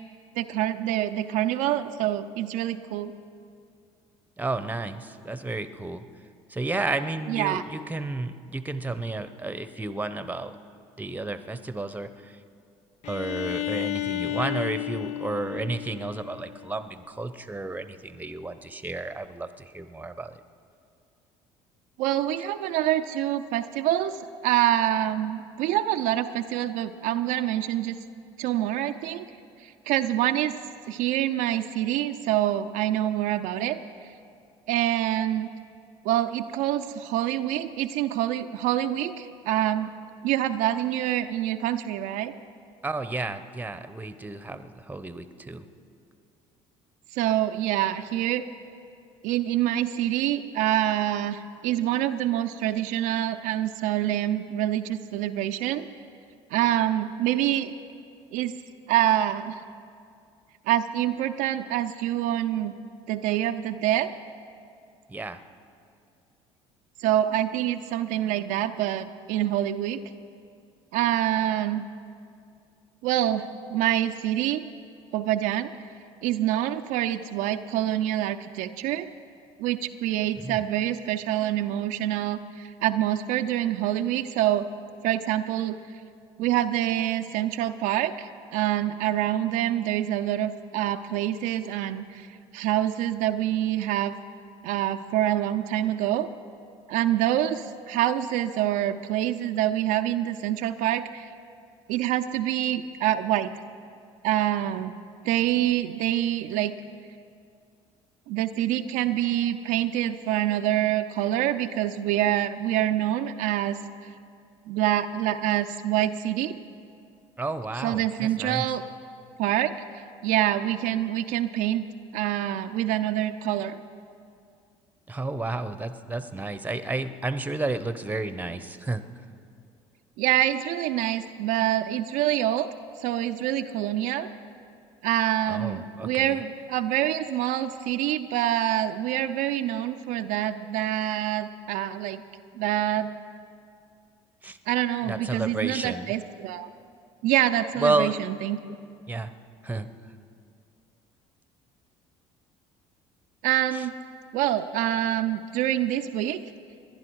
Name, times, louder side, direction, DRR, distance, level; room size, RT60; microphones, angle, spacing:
voice 1, 0.4-3.1 7.3-7.6 22.0-28.0 28.4-29.2 29.6-30.6 30.9-33.8 34.7-35.5 36.0-39.9 40.2-42.3 47.1-48.5 49.2-55.8 56.5-57.7 58.3-58.6 58.9-59.6 60.7-62.7 63.1-64.1 67.0-70.0 70.9-71.8 73.0-74.6 75.1-75.7 76.2-79.1 79.6-84.7 85.0-85.8 86.4-92.3 92.5-94.1 94.6-96.3 96.9-101.3 101.9-103.5 104.2-104.9 105.2-106.7 108.3-113.8 114.7-116.6 117.8-118.8 119.4-121.8 122.1-123.8 130.2-132.7 133.0-134.3 135.0-142.2 142.6-143.1 144.7-146.7 147.2-148.8 153.4-153.9 154.3-156.4, right 12 dB, 70° right, 7 dB, 0.5 m, -26 dB
voice 2, 4.4-6.0 6.5-10.6 11.0-12.4 13.1-20.4 42.8-45.6 65.1-65.4 80.4-80.6 117.4-118.6 125.1-129.0 135.5-136.4 144.4-144.6 145.0-146.1 147.8-148.1 149.1-149.3 149.6-149.9 153.7-153.9, right 2 dB, 10° right, 11 dB, 0.8 m, -31 dB
Bowed string instrument, 13.0-16.8, left 15 dB, 50° left, 0.6 m, -32 dB
21.0 x 11.0 x 4.7 m, 2.4 s
hypercardioid pair, 65°, 14 cm